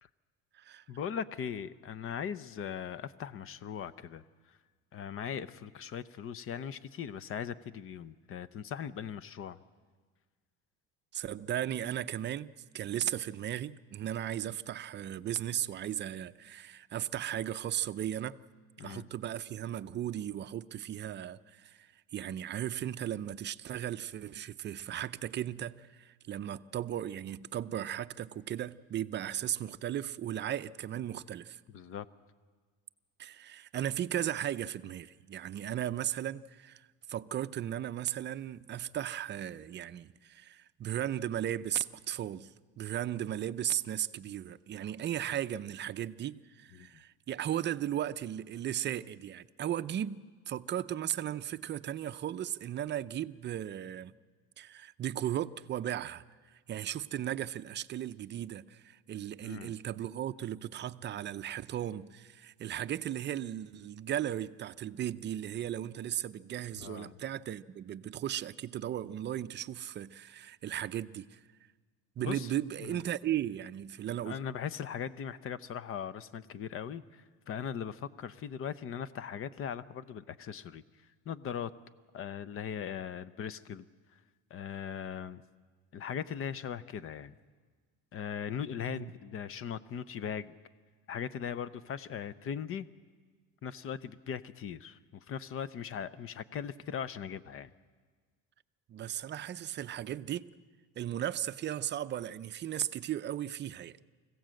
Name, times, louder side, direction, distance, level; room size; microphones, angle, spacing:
voice 1, 0.9-4.2 4.9-9.6 18.8-19.1 31.7-32.1 46.7-46.9 59.4-59.7 66.8-67.2 72.2-72.5 72.8-73.0 74.2-80.8 81.2-81.7 82.1-83.9 84.5-85.4 85.9-87.3 88.1-90.5 91.1-92.9 93.6-97.7, left 8 dB, 45° left, 0.8 m, -39 dB
voice 2, 11.1-18.4 18.8-31.6 33.2-54.1 54.6-56.2 56.5-71.4 72.2-74.4 88.9-89.1 98.9-100.5 101.0-104.0, right 11 dB, 35° right, 0.5 m, -36 dB
24.5 x 16.0 x 7.7 m
cardioid pair, 125°, 32 cm